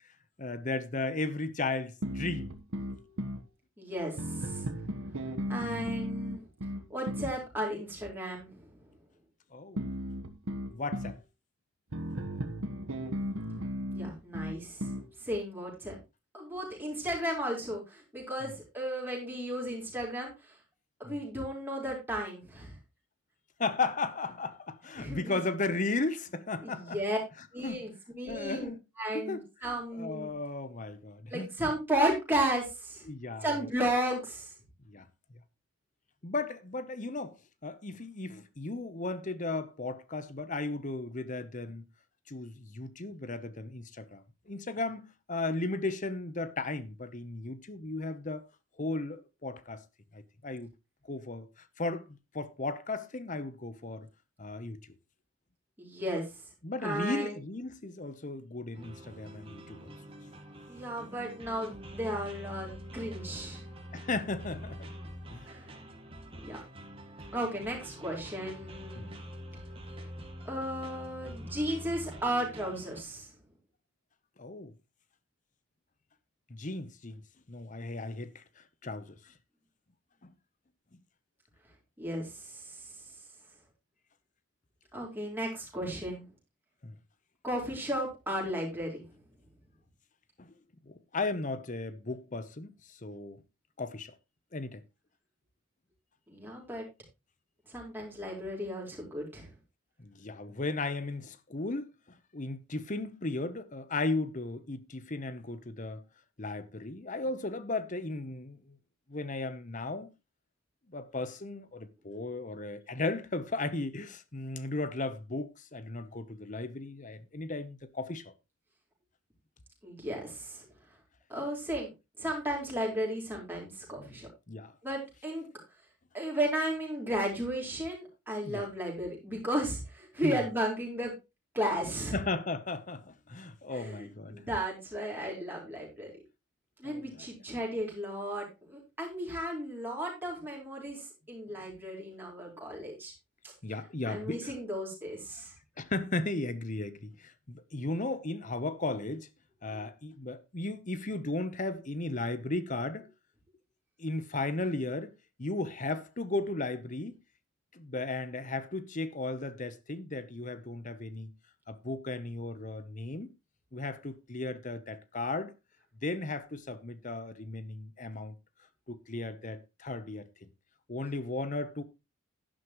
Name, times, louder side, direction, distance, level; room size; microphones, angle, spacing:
voice 1, 0.4-2.5 9.5-9.9 10.7-11.2 18.4-18.5 21.0-21.2 23.6-27.0 27.6-27.8 28.3-28.8 29.1-31.5 33.1-33.6 34.9-35.1 36.2-37.4 37.6-41.8 42.3-48.5 48.8-49.8 50.1-50.7 51.1-54.1 54.4-54.9 56.6-59.9 63.9-64.9 65.3-65.4 68.9-69.1 74.4-74.7 76.5-77.2 77.5-79.3 80.2-80.3 80.9-81.0 86.8-87.0 90.4-90.5 90.8-93.4 93.8-94.1 94.5-94.8 100.0-106.0 106.4-108.8 109.1-110.1 110.9-118.3 124.0-124.2 124.5-124.8 128.4-128.7 130.2-130.4 132.1-134.4 136.8-137.2 143.6-144.5 145.8-149.3 149.6-153.1 154.0-155.1 155.4-157.2 157.7-161.3 161.7-163.3 163.7-165.5 166.0-168.4 168.9-170.3 170.9-171.8, left 3 dB, 40° left, 0.9 m, -36 dB
sound 1, 2.0-3.4 4.2-7.4 9.8-11.2 11.9-15.1, equal, 80° right, 1.3 m, -36 dB
voice 2, 3.8-4.6 5.5-6.4 6.9-8.7 13.9-14.9 15.2-16.0 16.3-20.5 21.0-22.8 25.0-25.4 26.6-27.2 27.5-28.7 29.0-30.3 31.3-33.0 33.4-34.5 55.8-56.2 56.8-57.4 60.7-63.6 65.4-65.6 66.4-66.6 67.3-69.2 70.4-73.3 82.0-82.9 84.9-86.3 87.4-89.0 96.3-96.8 97.7-99.5 119.8-120.7 121.3-121.9 122.2-124.3 124.8-125.5 126.1-131.1 131.5-132.1 133.7-136.1 136.8-143.1 143.4-143.5 144.0-145.5 149.7-149.8, right 1 dB, 10° right, 4.7 m, -34 dB
sound 2, 58.7-73.0, equal, 25° right, 2.2 m, -46 dB
11.5 x 11.0 x 3.1 m
head